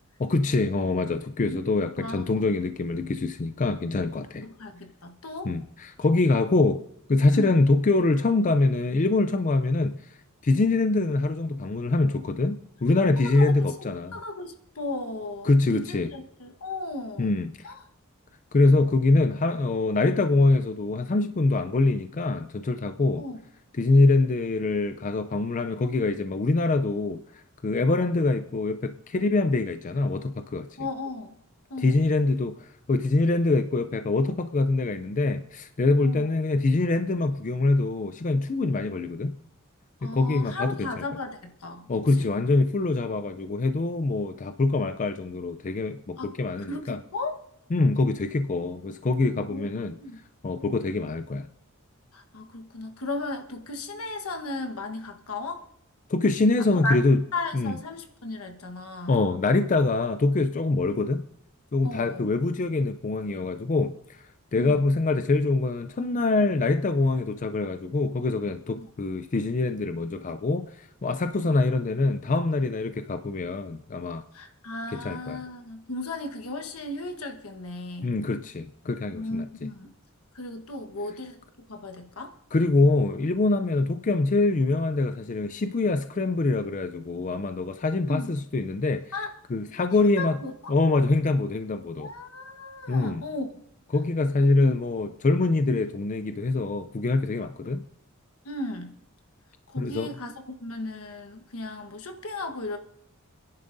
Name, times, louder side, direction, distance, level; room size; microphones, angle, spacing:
voice 1, 0.2-4.5 5.4-6.8 7.1-10.2 10.4-14.2 15.4-16.1 17.2-17.5 18.5-23.2 23.8-30.7 31.8-39.3 40.0-41.0 41.9-47.0 47.7-50.0 50.4-51.5 56.1-57.2 57.5-57.7 59.1-61.2 61.7-64.2 64.5-74.2 74.9-75.4 78.0-79.5 82.5-89.0 89.5-90.4 90.7-92.1 92.9-93.2 93.9-97.8 99.8-100.1, left 3 dB, 35° left, 0.4 m, -24 dB
voice 2, 2.0-2.4 4.4-5.5 7.3-7.6 13.2-13.5 13.8-17.3 17.6-17.8 23.2-23.4 30.8-31.4 31.7-32.0 36.0-36.3 40.0-42.3 46.2-46.3 46.7-47.4 49.3-50.2 52.1-55.6 56.7-57.0 57.3-59.2 61.8-62.3 64.6-64.8 68.8-68.9 71.4-71.6 74.3-78.1 79.1-79.9 80.3-81.4 81.7-82.3 88.1-88.3 89.1-89.3 89.7-90.8 92.0-93.5 94.4-94.8 98.4-98.9 99.7-100.3 100.6-102.8, left 2 dB, 80° left, 1.3 m, -36 dB
29.5 x 10.5 x 2.6 m
head